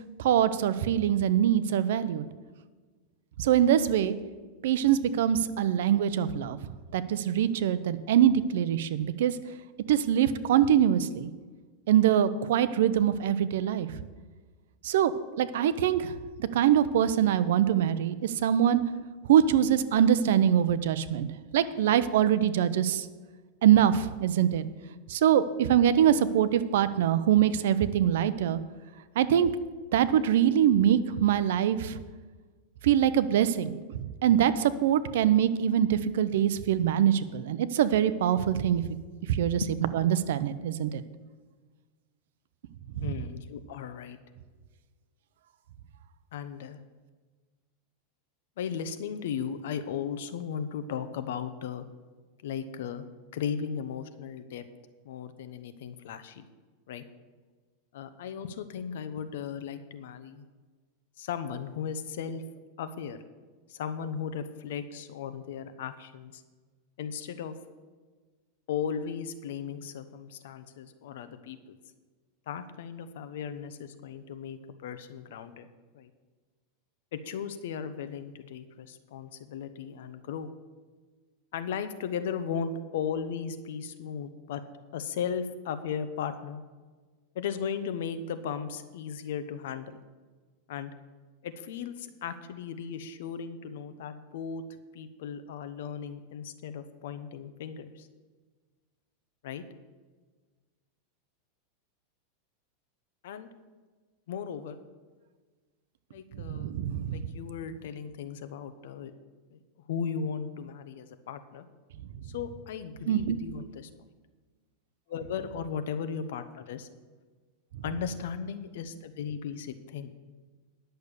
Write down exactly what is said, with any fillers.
thoughts or feelings and needs are valued. So, in this way, patience becomes a language of love that is richer than any declaration because it is lived continuously in the quiet rhythm of everyday life. So, like, I think the kind of person I want to marry is someone who chooses understanding over judgment. Like, life already judges enough, isn't it? So, if I'm getting a supportive partner who makes everything lighter, I think that would really make my life feel like a blessing. And that support can make even difficult days feel manageable. And it's a very powerful thing if, you, if you're just able to understand it, isn't it? Hmm, you are right. And uh, by listening to you, I also want to talk about uh, like uh, craving emotional depth more than anything flashy, right? Uh, I also think I would uh, like to marry someone who is self aware, someone who reflects on their actions instead of always blaming circumstances or other people's. That kind of awareness is going to make a person grounded, right? It shows they are willing to take responsibility and grow. And life together won't always be smooth, but a self aware partner, it is going to make the bumps easier to handle. And it feels actually reassuring to know that both people are learning instead of pointing fingers, right? And moreover, like uh, like you were telling things about uh, who you want to marry as a partner. So I agree with you on Mhm. this point. Whoever or whatever your partner is, understanding is the very basic thing.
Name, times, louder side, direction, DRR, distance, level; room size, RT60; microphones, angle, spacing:
voice 1, 0.2-2.2 3.4-4.1 4.6-6.6 6.9-9.4 9.9-11.3 11.9-13.9 14.8-15.1 15.4-16.1 16.4-18.8 19.3-23.1 23.6-24.7 25.1-28.6 29.2-29.5 29.9-32.0 32.8-38.8 39.3-39.6 39.9-41.0 42.9-43.1 106.5-107.2 113.1-113.4, right 10 dB, 75° right, 14 dB, 0.6 m, -24 dB
voice 2, 43.0-44.2 46.3-46.8 48.6-51.9 52.4-53.1 53.3-54.7 55.0-56.4 56.9-57.0 57.9-60.5 61.2-62.4 62.8-63.2 63.7-66.4 67.0-67.6 68.7-71.8 72.5-75.7 75.9-76.1 77.1-80.5 81.5-84.6 84.9-86.6 87.3-90.0 90.7-90.9 91.4-94.6 94.9-98.1 99.4-99.6 103.2-103.5 104.3-104.8 106.1-106.7 107.1-109.1 109.5-111.6 112.2-113.9 115.1-116.9 117.8-120.1, left 7 dB, 75° left, 11 dB, 0.9 m, -36 dB
10.5 x 6.7 x 6.7 m, 1.4 s
supercardioid pair, 155°, 0 cm